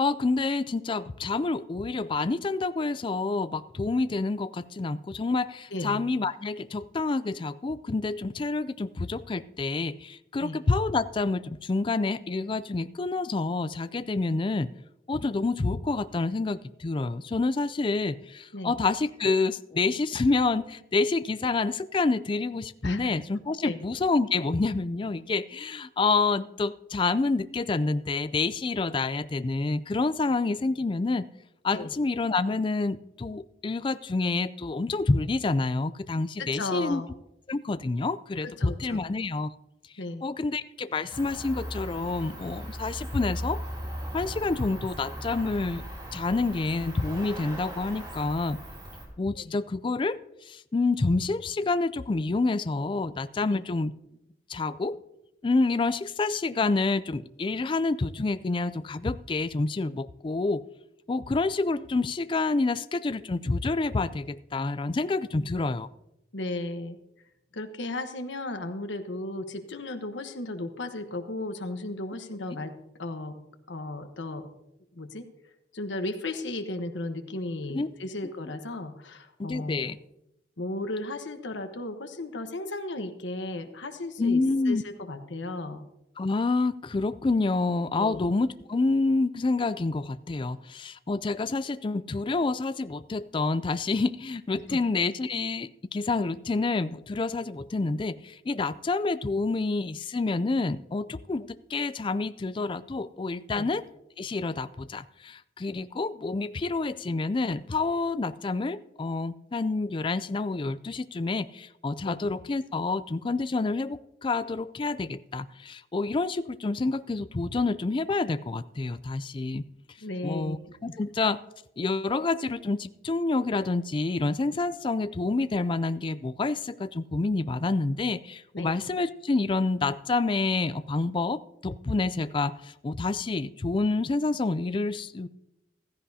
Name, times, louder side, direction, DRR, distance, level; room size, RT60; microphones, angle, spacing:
voice 1, 0.0-14.7 15.1-31.3 31.6-37.0 37.5-39.5 40.2-43.6 44.1-45.8 46.1-48.6 49.2-50.2 50.5-53.9 54.5-55.0 55.4-60.6 61.1-65.9 77.7-77.9 79.4-80.0 84.2-84.8 86.2-103.8 104.2-119.6 120.2-120.6 121.0-121.4 121.8-135.3, left 3 dB, 30° left, 15 dB, 0.4 m, -28 dB
voice 2, 36.4-37.1 38.4-39.1 40.0-40.2 49.3-49.5 53.5-53.6 65.3-65.5 66.3-67.0 67.5-73.4 73.7-74.5 74.9-75.3 75.7-79.9 80.6-85.9 88.0-88.3 94.7-94.8 103.5-103.7 112.0-112.2 120.0-120.6 120.9-121.0 128.5-128.7, left 2 dB, 90° left, 7 dB, 1.1 m, -35 dB
Cricket, 41.1-49.1, equal, 25° right, 2.9 m, -38 dB
15.5 x 14.0 x 2.8 m, 0.86 s
head